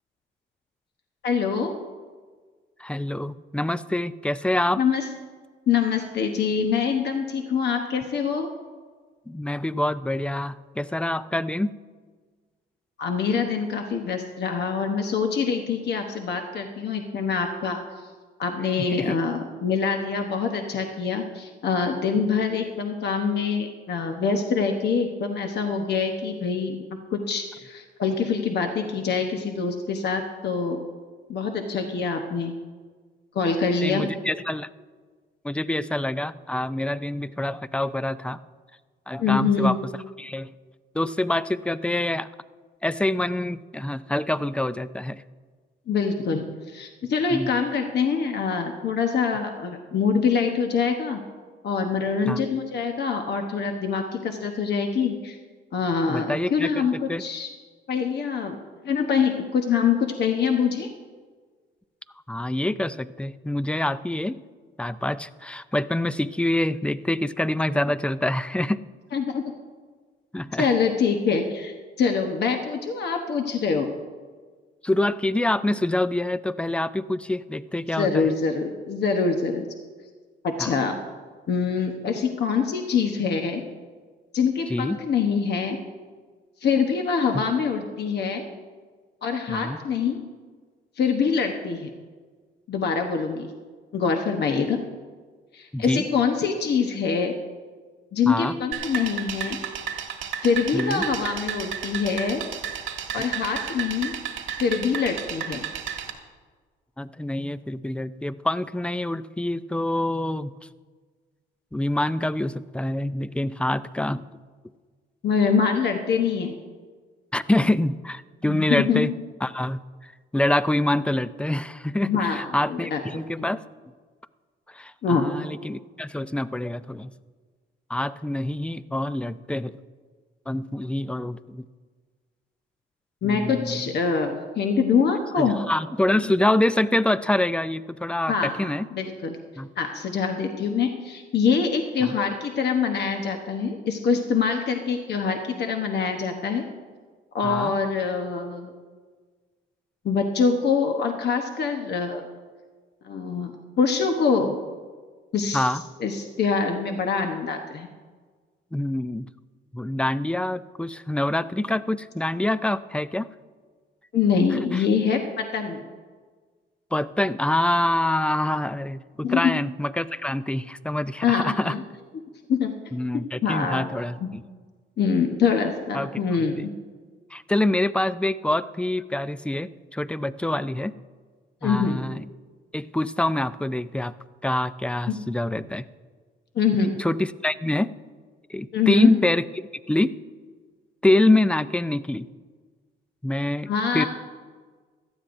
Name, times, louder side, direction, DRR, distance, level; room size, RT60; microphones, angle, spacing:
voice 1, 1.2-1.7 4.8-5.0 5.7-8.5 13.0-17.8 18.4-26.8 27.1-30.8 31.3-32.5 33.3-34.1 39.2-39.8 45.9-51.2 51.6-55.4 55.7-57.5 57.9-58.6 58.8-60.9 69.1-69.5 70.6-73.9 77.9-79.7 80.4-80.9 81.5-83.6 84.3-85.8 86.6-88.4 89.2-90.2 91.0-91.9 92.7-93.5 93.9-94.8 95.5-97.3 98.1-99.6 100.4-102.4 103.1-104.1 104.6-105.6 115.2-116.5 118.5-119.1 122.0-123.0 123.4-123.5 125.0-125.2 133.2-135.6 138.3-139.4 139.8-146.7 147.3-148.7 150.0-152.2 153.0-153.5 153.8-154.6 155.3-155.7 156.0-157.9 164.1-165.8 169.2-169.5 171.2-171.8 172.5-172.7 173.4-173.9 174.2-174.3 175.0-176.5 181.6-182.0 185.1-185.2 186.5-186.9 188.7-189.1 193.7-194.1, left 6 dB, 55° left, 4 dB, 1.0 m, -24 dB
voice 2, 2.8-4.8 9.3-11.7 18.8-19.2 33.8-34.7 35.4-38.4 39.1-39.8 40.2-40.5 40.9-42.3 42.8-45.2 47.3-47.5 52.3-52.4 56.1-56.7 57.1-57.2 62.3-64.4 64.8-68.8 70.3-70.7 74.8-78.3 80.6-80.7 84.7-85.0 89.5-89.8 95.7-96.0 98.3-98.6 100.7-101.0 107.0-110.5 111.7-114.2 117.3-119.1 119.4-123.6 124.7-127.1 127.9-129.7 130.5-131.7 133.2-133.9 135.4-138.9 139.6-139.7 142.0-142.1 147.4-147.7 155.5-155.8 158.7-159.3 159.7-163.3 164.7-164.8 166.9-171.7 172.9-174.4 175.9-176.1 176.5-176.7 177.3-180.9 181.6-182.3 182.7-184.1 184.4-185.8 187.0-187.9 188.5-190.1 191.0-192.3 193.2-193.7 193.9-194.1, left 1 dB, 5° left, 15 dB, 0.4 m, -25 dB
sound 1, 98.7-106.1, right 8 dB, 85° right, 1.5 m, -32 dB
17.0 x 12.5 x 2.6 m, 1.5 s
cardioid pair, 90°, 20 cm